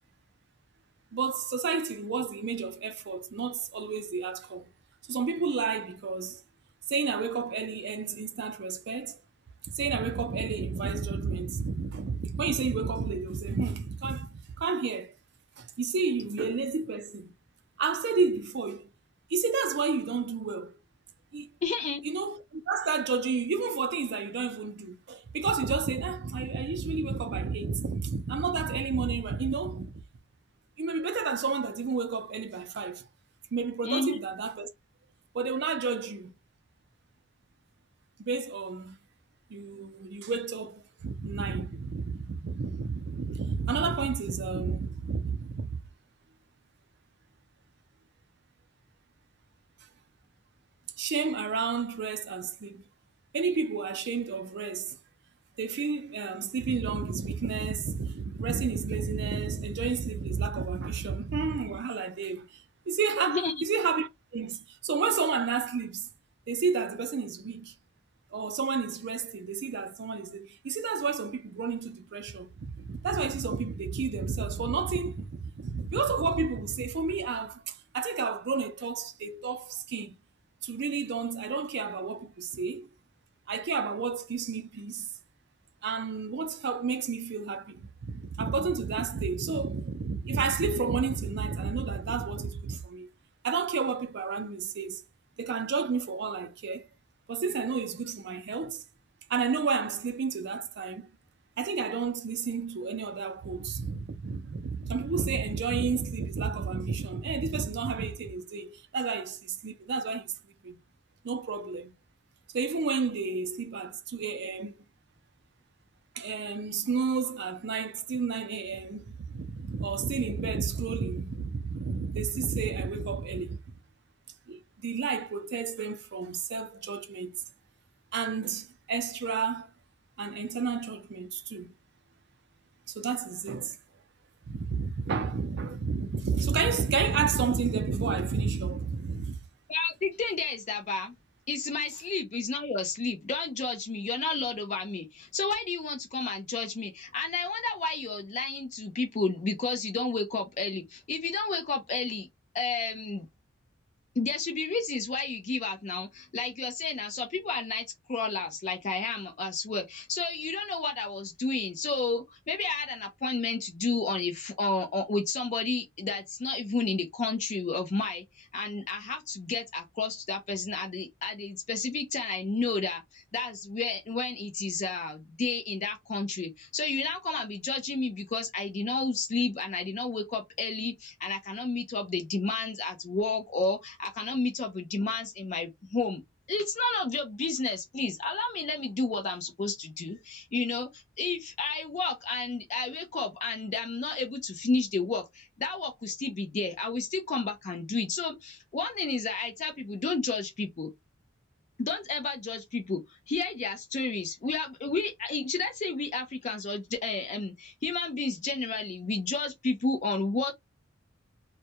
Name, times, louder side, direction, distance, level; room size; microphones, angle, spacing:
voice 1, 1.1-4.7 5.1-6.4 6.9-9.2 9.6-15.1 15.6-17.3 17.8-18.9 19.3-20.8 21.3-21.5 22.0-30.0 30.8-33.1 33.5-34.7 35.3-36.3 38.2-39.0 39.5-45.8 51.0-52.8 53.3-55.0 55.6-66.1 66.5-67.7 68.3-80.1 80.6-82.9 83.5-85.1 85.8-93.1 93.4-95.0 95.4-96.9 97.3-98.8 99.3-101.1 101.6-110.4 110.6-110.8 111.2-111.9 112.5-114.8 116.2-123.6 124.5-127.4 128.1-129.7 130.2-131.7 132.9-133.8 134.5-139.3, right 5 dB, 60° right, 0.4 m, -31 dB
voice 2, 21.6-22.0 33.8-34.2 63.3-63.5 139.7-141.2 141.5-152.3 152.5-153.3 154.2-186.2 186.5-200.9 201.8-210.5, left 3 dB, 40° left, 0.4 m, -31 dB
2.2 x 2.1 x 2.7 m
head